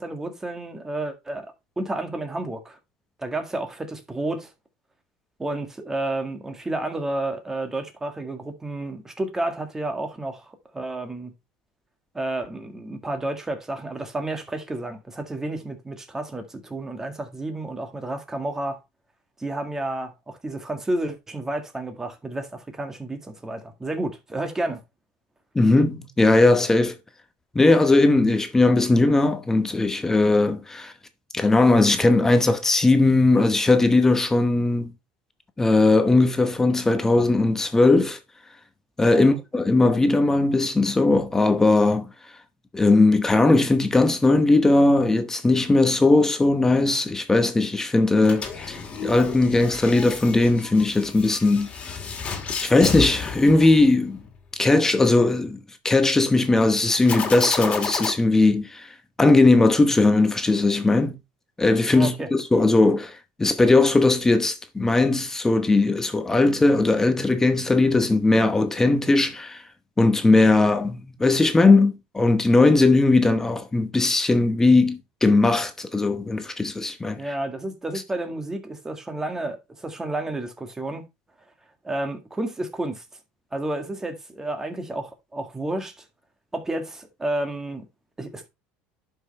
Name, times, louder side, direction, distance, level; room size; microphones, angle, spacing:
voice 1, 0.0-2.8 3.2-4.5 5.4-11.3 12.1-18.8 19.4-24.8 39.1-39.4 61.9-62.3 77.1-81.1 81.8-83.0 83.5-86.1 86.5-87.8 88.2-88.5, right 2 dB, 10° right, 1.8 m, -31 dB
voice 2, 25.5-27.0 27.5-30.9 31.3-34.9 35.6-38.2 39.0-42.1 42.7-51.7 52.6-54.2 54.5-55.6 55.8-61.2 61.6-69.6 70.0-77.3, left 2 dB, 10° left, 1.0 m, -19 dB
sound 1, 48.2-54.4 57.0-58.1, left 5 dB, 25° left, 2.4 m, -32 dB
11.0 x 5.6 x 3.2 m
supercardioid pair, 130°, 4 cm